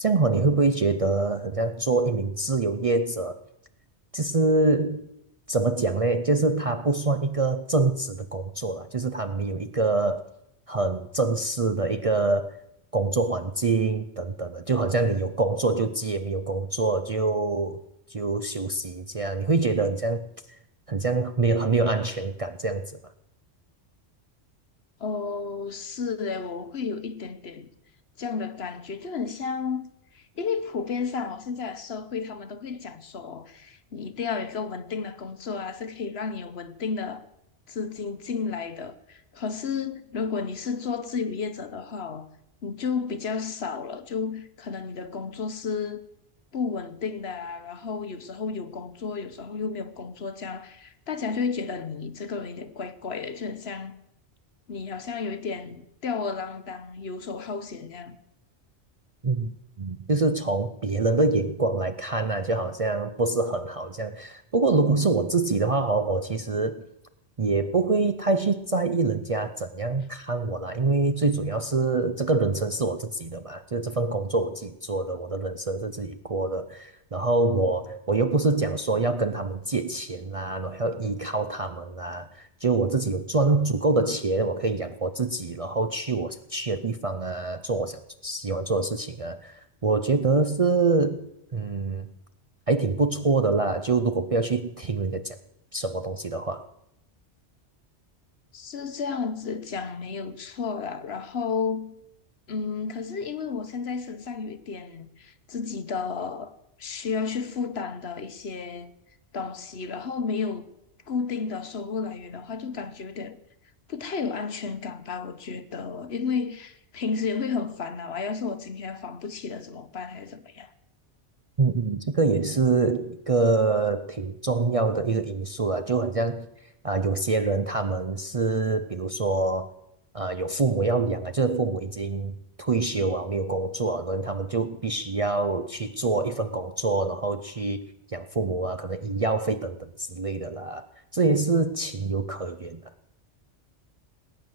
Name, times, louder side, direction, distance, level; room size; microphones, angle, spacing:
voice 1, 0.0-3.4 4.1-5.1 5.5-10.3 10.7-12.6 12.9-17.8 18.1-20.3 20.9-23.0 59.2-59.5 59.8-66.8 67.4-92.1 92.7-95.4 95.7-96.7 121.6-126.5 126.8-129.7 130.1-137.8 138.1-140.9 141.1-142.8, right 3 dB, 40° right, 0.6 m, -25 dB
voice 2, 25.0-27.7 28.2-37.2 37.7-42.3 42.6-46.0 46.5-53.9 54.7-58.2 98.5-101.9 102.5-106.5 106.8-108.9 109.3-110.7 111.1-113.4 113.9-120.7, left 5 dB, 60° left, 1.2 m, -32 dB
19.5 x 9.1 x 7.8 m
omnidirectional pair, 1.2 m